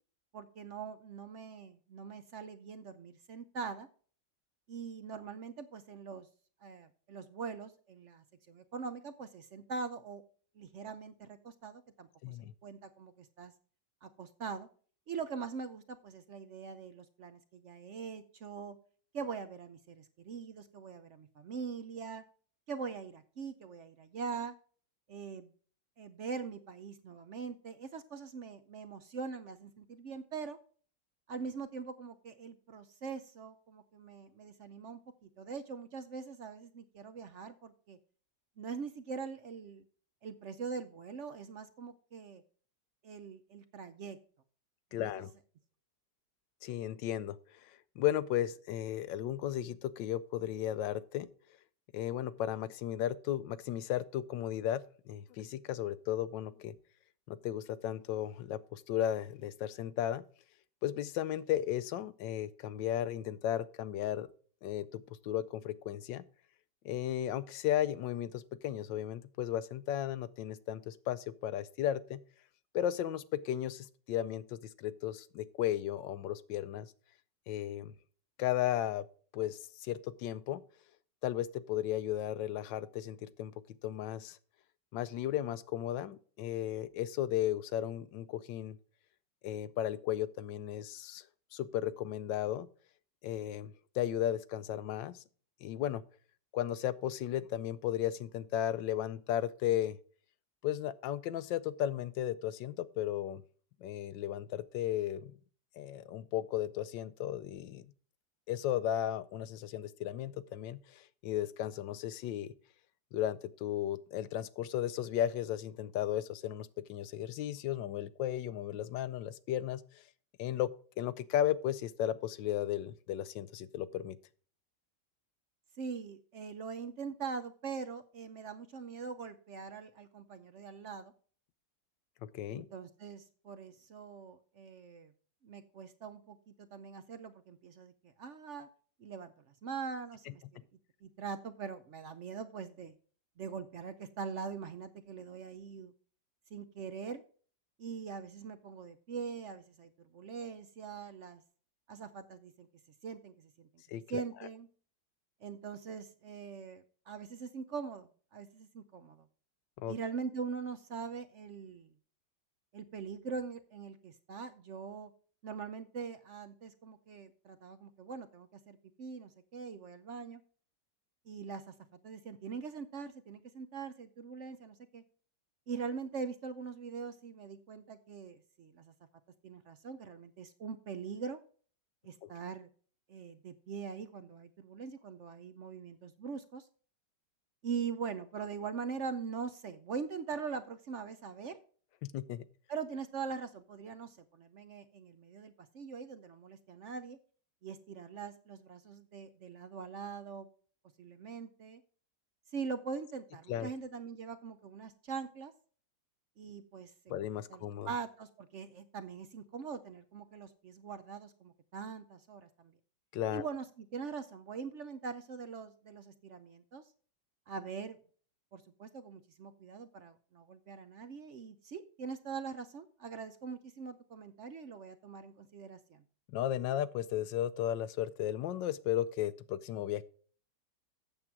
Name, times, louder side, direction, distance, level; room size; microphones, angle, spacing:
voice 1, 0.3-3.9 4.7-6.3 6.6-10.2 10.6-13.5 14.0-14.7 15.1-18.8 19.1-22.2 22.7-24.5 25.1-25.5 26.0-30.6 31.3-35.0 35.4-38.0 38.6-39.8 40.2-42.4 43.0-44.2 45.2-45.3 125.8-131.1 132.5-135.1 135.4-138.7 139.0-140.4 141.0-143.0 143.4-145.9 146.5-147.2 147.8-151.4 151.9-152.7 153.0-153.8 154.1-154.7 155.4-159.3 159.9-161.9 162.7-165.1 165.4-170.4 171.3-175.0 175.7-178.9 179.4-181.4 182.0-182.7 183.1-186.7 187.6-191.6 192.7-197.2 197.6-200.5 201.0-201.8 202.5-205.5 206.4-206.9 207.5-212.7 213.3-216.8 217.5-218.0 218.5-226.0, right 5 dB, 65° right, 0.7 m, -42 dB
voice 2, 12.2-12.5 44.9-45.3 46.6-47.7 48.0-51.3 51.9-56.7 57.3-60.2 60.8-64.3 64.6-66.2 66.8-72.2 72.7-76.9 77.5-77.9 78.4-79.0 79.3-80.6 81.2-83.5 83.8-84.4 84.9-88.8 89.4-91.3 91.5-92.7 93.2-95.2 95.6-96.0 96.5-100.0 100.6-103.4 103.8-105.3 105.8-107.8 108.5-112.5 113.1-120.0 120.4-120.7 121.0-124.2 132.3-132.7 153.9-154.2 159.8-159.9 182.2-182.3 192.0-192.4 203.5-203.7 207.1-207.9 213.1-213.5 226.3-230.0, left 11 dB, 90° left, 1.3 m, -35 dB
8.7 x 7.3 x 4.5 m
omnidirectional pair, 1.9 m